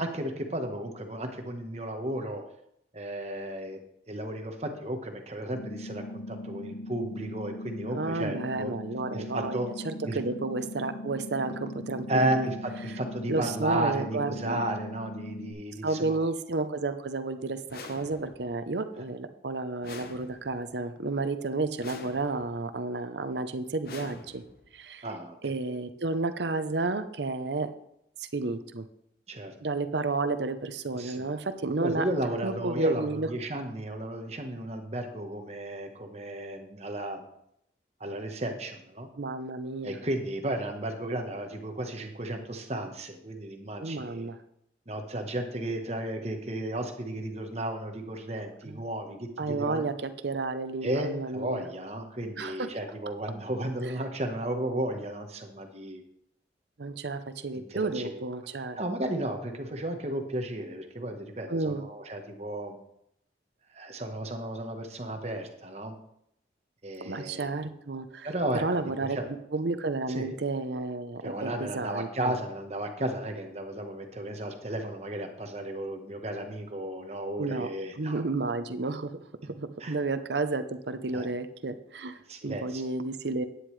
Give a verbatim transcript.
Anche perché poi dopo comunque con anche con il mio lavoro, ehm, e i lavori che ho fatti comunque mi è capitato sempre di stare a contatto con il pubblico e quindi comunque Ah, cioè beh, ma tipo allora il hai voglia. fatto Certo che il dopo vuoi stare vuoi stare anche un po' Eh, il tranquillo. fatto il fatto di Lo so parlare, e di guarda cosare, no, di di di so insomma benissimo cosa cosa vuol dire 'sta cosa perché io, ehm, la ho la il lavoro da casa, mio marito invece lavora a una a un'agenzia di viaggi Ah, okay. e torna a casa che è sfinito Certo. dalle parole delle persone, no, Sì. infatti non Guarda, io ho ha cioè lui lavorato io ho lavorato poverino dieci anni ho lavorato dieci anni in un albergo come come alla alla reception, no, Mamma e mia. quindi poi era un albergo grande, aveva tipo quasi cinquecento stanze, quindi ti immagini, Mamma. no, tra gente che tra che che ospiti che ritornavano ricorrenti, nuovi, che ti Hai chiedevano voglia a chiacchierare lì, eh, mamma a mia. voglia, no, quindi cioè tipo quando quando non cioè non avevo voglia, no, insomma di Non ce la di facevi più interagi dopo, cioè no, magari no, perché lo facevo anche con piacere, perché poi ti ripeto Mh. sono cioè tipo, ehm, sono sono sono una persona aperta, no, Ma ehm, certo, però però ecco tipo lavorare cioè col pubblico è sì, veramente cioè è è magari andavo a casa pesante. me ne andavo a casa, non è che andavo dopo mettevo che ne so al telefono magari a parlare col mio caro amico, no, No, ore no. immagino. Andavi a casa a tapparti le Eh, orecchie, un po' silenzio. di di silen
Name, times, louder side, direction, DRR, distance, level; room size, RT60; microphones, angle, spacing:
voice 1, 0.0-2.4 2.9-3.8 4.1-8.7 9.1-9.7 10.1-10.2 12.1-12.5 12.8-16.2 25.0-25.5 29.3-29.5 30.9-31.3 31.8-37.3 38.0-39.1 39.8-44.3 44.9-49.8 50.8-56.0 57.5-58.2 58.8-62.8 63.7-66.0 66.8-67.5 68.2-69.2 70.1-70.3 71.2-78.2 79.8-79.9 81.1-81.3 82.3-82.8, right 1 dB, 35° right, 4 dB, 1.2 m, -34 dB
sound 1, 5.5-15.5, left 1 dB, 85° left, 2.3 m, -40 dB
voice 2, 7.9-12.5 13.3-14.6 15.8-24.4 24.7-25.0 25.4-27.7 28.2-28.9 29.6-32.1 32.4-33.3 39.2-40.0 43.8-44.4 48.6-48.8 49.4-51.6 52.4-52.7 56.8-58.8 61.5-61.8 67.0-68.3 68.6-69.2 69.5-72.3 77.4-77.7 78.0-79.1 79.4-83.4, right 3 dB, 75° right, 10 dB, 0.8 m, -31 dB
sound 2, 17.7-18.6 19.8-20.7 21.8-22.6 23.8-24.7, left 3 dB, 55° left, 0.9 m, -45 dB
11.5 x 9.6 x 3.3 m, 0.75 s
head